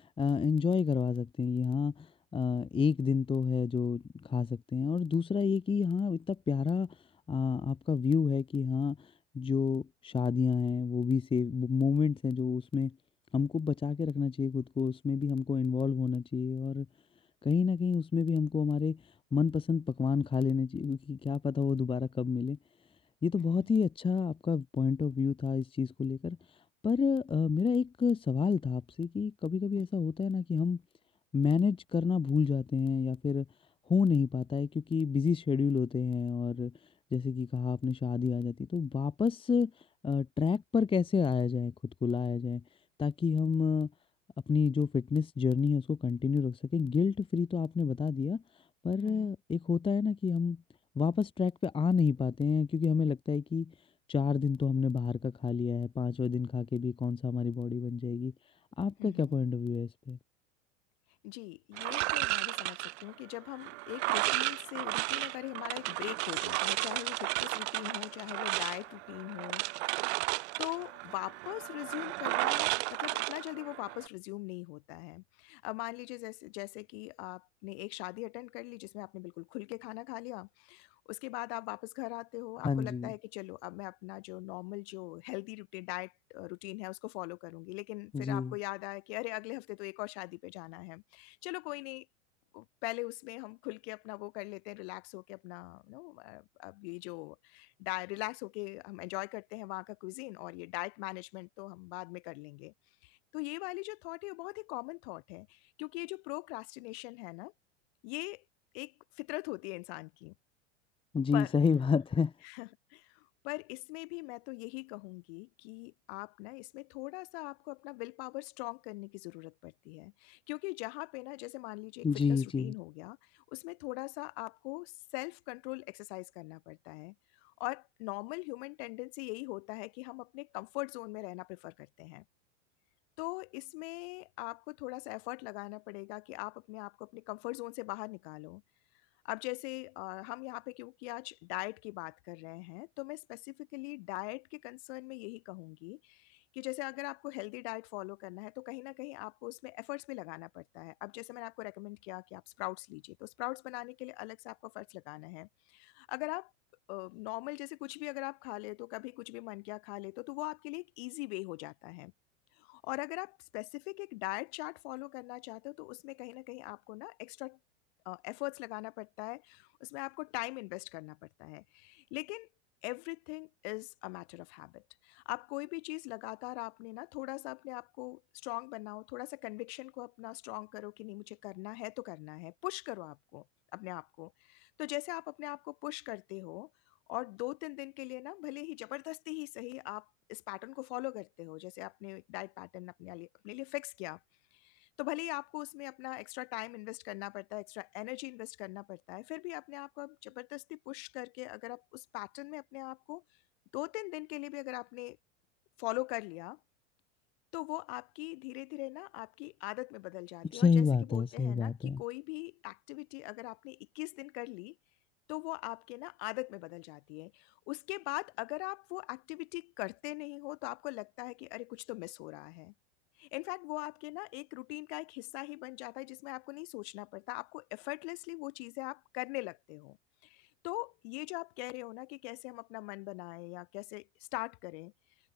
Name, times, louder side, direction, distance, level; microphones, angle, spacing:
voice 1, 0.2-2.1 2.3-6.9 7.3-9.1 9.3-12.9 13.3-16.9 17.4-19.0 19.3-22.6 23.2-26.4 26.8-30.8 31.3-33.4 33.9-36.7 37.1-39.7 40.0-41.7 42.0-42.6 43.0-43.9 44.5-48.4 48.8-50.6 51.0-53.7 54.1-58.3 58.8-60.2 82.6-83.1 88.1-88.5 111.1-112.3 122.0-122.7 210.5-212.0, left 6 dB, 15° left, 0.9 m, -29 dB
voice 2, 23.4-23.7 29.8-29.9 49.0-49.3 59.0-59.4 61.2-70.1 70.6-92.1 92.5-102.7 103.0-107.5 108.0-108.4 108.7-110.3 111.3-111.5 112.4-127.1 127.4-132.2 133.2-138.6 139.2-156.5 156.9-162.1 162.6-167.6 168.1-172.5 172.8-183.4 183.7-186.7 187.1-194.2 194.6-203.2 203.7-205.2 205.8-206.6 207.5-214.7 215.3-222.7 223.2-230.0 230.2-234.1 234.3-234.9, left 29 dB, 60° left, 2.4 m, -41 dB
Ice Dispenser, 61.8-74.1, right 20 dB, 65° right, 1.1 m, -33 dB
hypercardioid pair, 100°, 36 cm